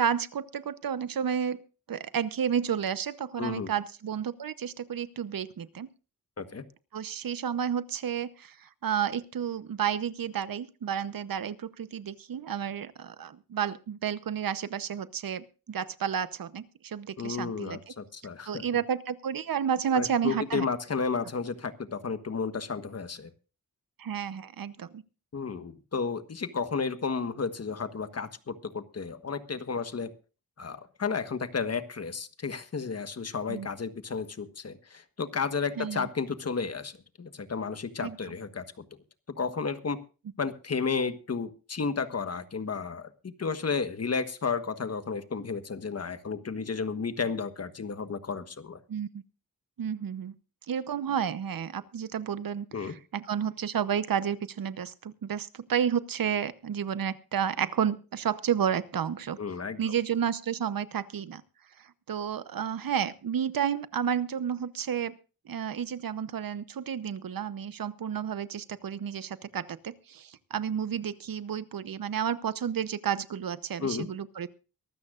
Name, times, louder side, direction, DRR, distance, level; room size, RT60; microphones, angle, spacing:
voice 1, 0.0-1.6 1.9-5.9 6.9-17.8 18.5-20.7 24.0-25.0 33.5-33.7 35.8-36.1 38.0-38.2 48.9-49.2 49.8-50.4 50.7-59.4 59.8-61.4 62.1-65.1 65.5-74.5, right 8 dB, 75° right, 14 dB, 0.9 m, -31 dB
voice 2, 3.4-3.7 6.4-6.6 17.2-18.6 19.9-23.3 25.3-30.1 30.6-38.8 39.4-40.0 40.4-48.8 52.7-52.9 59.4-59.8 73.8-74.1, left 5 dB, 45° left, 10 dB, 1.3 m, -32 dB
23.5 x 13.0 x 2.5 m, 0.34 s
wide cardioid pair, 85°, 35 cm